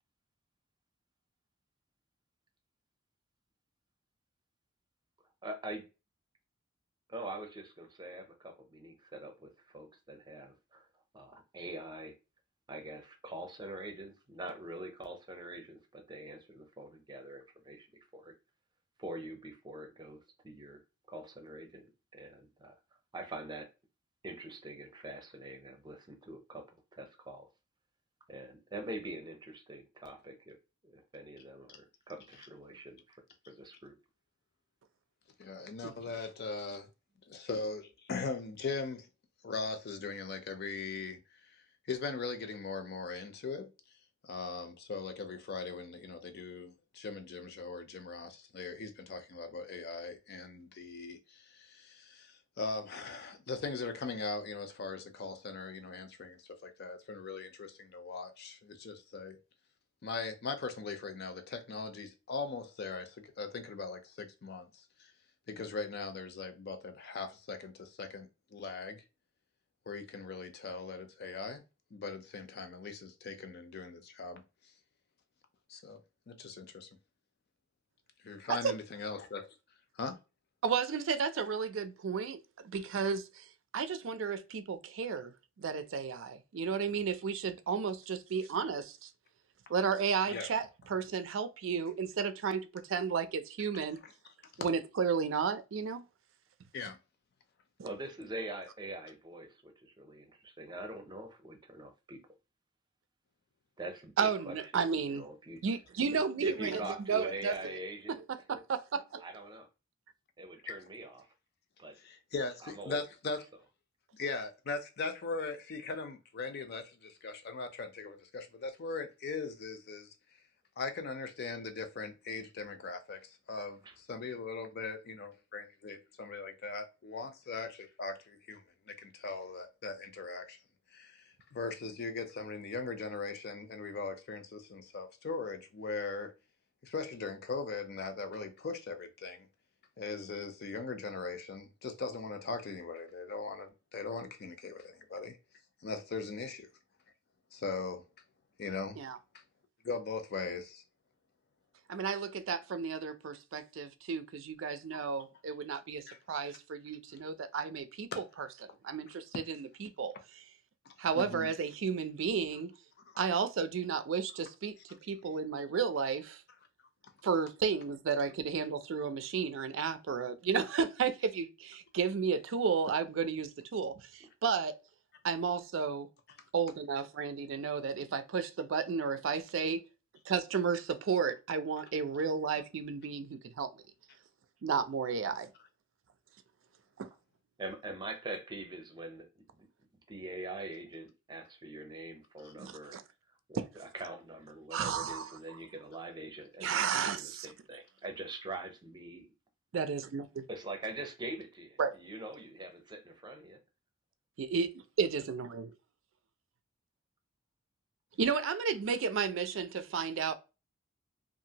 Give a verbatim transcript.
I, I oh, I was just going to say I have a couple of meetings set up with folks that have uh, A I, I guess, call center agents. Not really call center agents, but they answer the phone and gather information before it, for you before it goes to your call center agent. And uh, I find that interesting and fascinating. I've listened to a couple of test calls, and that may be an interesting topic if, if any of them are come to fruition for, for this group. Yeah, I know that, uh, so Jim Roth is doing it like every, he's been really getting more and more into it. Um, so like every Friday when, you know, they do Jim and Jim show or Jim Roth, they, he's been talking a lot about A I and the, um, the things that are coming out, you know, as far as the call center, you know, answering and stuff like that. It's been really interesting to watch. It's just like, my, my personal belief right now, the technology's almost there. I think, I think in about like six months. Because right now there's like about that half second to second lag where you can really tell that it's A I, but at the same time, at least it's taken and doing this job. So it's just interesting. If you find that's anything a, else, that's, huh? Well, I was going to say that's a really good point because I just wonder if people care that it's A I. You know what I mean? If we should almost just be honest, let our A I yeah. chat person help you instead of trying to pretend like it's human when it's clearly not, you know? Yeah. Well, this is A I A I voice, which is really interesting. I don't know if it would turn off people. That's a big oh, question. I mean, you know, if you, you, you know me, if you talk to an A I agent, I don't know. It would turn me off. But yeah, see, that's that's so. yeah, that's that's where see, kind of Randy, and that's a discussion. I'm not trying to take over the discussion, but that's where it is. Is is I can understand the different age demographics of somebody a little bit, you know, somebody like that wants to actually talk to a human. They can tell that, that interaction. Versus you get somebody in the younger generation, and we've all experienced this in self-storage, where, especially during COVID and that, that really pushed everything, is is the younger generation just doesn't want to talk to anybody. They don't want to, they don't want to communicate with anybody unless there's an issue. So, you know. Yeah. Go both ways. I mean, I look at that from the other perspective too, because you guys know it would not be a surprise for you to know that I'm a people person. I'm interested in the people. However, mm-hmm. as a human being, I also do not wish to speak to people in my real life for things that I could handle through a machine or an app or a, you know, like if you give me a tool, I'm going to use the tool. But I'm also old enough, Randy, to know that if I push the button or if I say customer support, I want a real live human being who can help me, not more A I. And, and my pet peeve is when the A I agent asks for your name, phone number, account number, whatever it is, and then you get a live agent and yes. doing the same thing. It just drives me. That is. It's like I just gave it to you. Right. You know, you have it sitting in front of you. It, it is annoying. You know what? I'm going to make it my mission to find out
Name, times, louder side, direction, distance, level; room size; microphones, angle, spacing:
voice 1, 5.4-5.8 7.1-10.9 11.1-12.2 12.7-17.9 18.1-18.3 19.0-20.8 21.1-22.7 23.1-23.7 24.2-27.5 28.3-30.6 30.8-33.2 33.5-34.0 97.8-102.2 103.8-105.6 106.4-108.2 109.2-109.7 110.4-111.3 111.8-112.0 112.6-113.0 123.8-124.0 187.6-189.7 190.1-193.0 193.3-199.3 200.5-203.6, right 2 dB, 25° right, 0.6 m, -44 dB
voice 2, 35.4-36.9 37.3-39.1 39.4-41.2 41.9-43.7 44.2-59.4 60.0-65.1 65.5-69.0 69.9-71.6 71.9-74.4 75.7-76.0 76.3-76.9 78.2-79.5 80.0-80.2 90.3-90.5 94.0-94.1 96.7-97.0 110.7-110.8 112.0-113.4 114.1-120.1 120.8-130.6 130.9-131.2 131.5-136.3 136.8-139.5 140.0-145.4 145.8-146.7 147.5-148.0 148.6-149.0 149.8-150.8 154.9-155.0 156.1-156.2 158.1-158.2 160.9-161.5 192.4-192.5, left 4 dB, 55° left, 0.5 m, -40 dB
voice 3, 80.6-82.4 82.7-83.4 83.7-85.3 85.6-89.1 89.7-94.0 94.6-96.0 97.8-97.9 104.2-105.2 105.6-107.8 108.5-109.2 149.0-149.2 151.9-158.5 158.8-160.1 161.0-162.7 163.2-164.8 165.1-166.4 167.2-174.8 175.2-176.1 176.5-179.8 180.3-183.7 184.6-185.5 187.0-187.1 192.6-193.0 193.6-193.7 194.7-195.3 196.6-197.5 199.7-200.5 201.8-201.9 204.4-204.7 205.0-205.7 208.2-210.3, right 6 dB, 90° right, 0.4 m, -33 dB
2.7 x 2.5 x 2.8 m
head